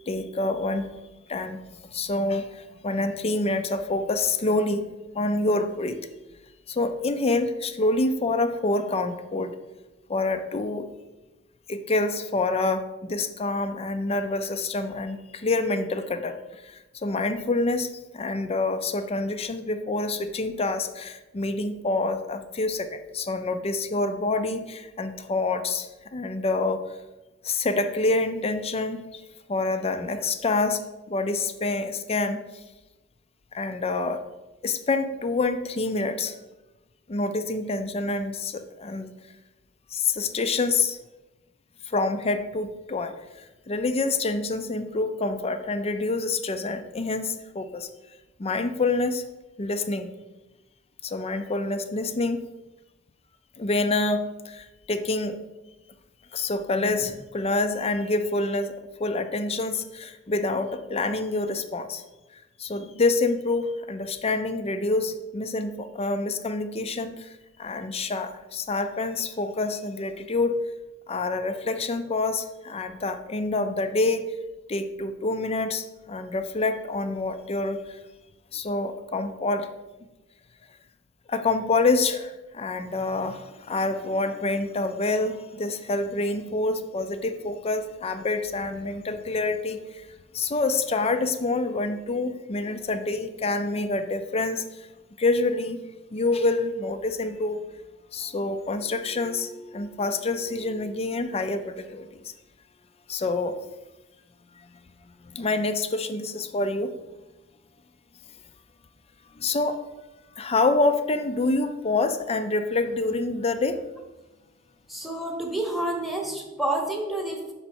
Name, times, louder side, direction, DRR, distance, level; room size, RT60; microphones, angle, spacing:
voice 1, 0.1-0.9 1.3-1.6 1.8-4.9 5.1-6.0 6.7-9.6 10.1-10.9 11.7-27.0 27.4-29.2 29.5-30.8 31.1-32.6 33.5-34.2 34.6-36.4 37.1-39.1 39.9-41.0 41.9-47.9 48.4-49.2 49.6-50.1 51.0-52.5 53.6-55.4 56.3-58.7 59.0-62.0 62.3-70.6 71.1-74.3 74.7-78.1 78.5-79.7 81.3-90.1 90.3-94.9 95.2-95.8 96.1-97.6 98.1-102.3 103.1-103.6 105.2-106.9 109.3-109.8 110.4-113.8, left 3 dB, 30° left, 10 dB, 0.5 m, -27 dB
voice 2, 114.9-117.5, right 1 dB, ahead, 1 dB, 1.0 m, -29 dB
5.6 x 4.0 x 6.0 m, 1.1 s
head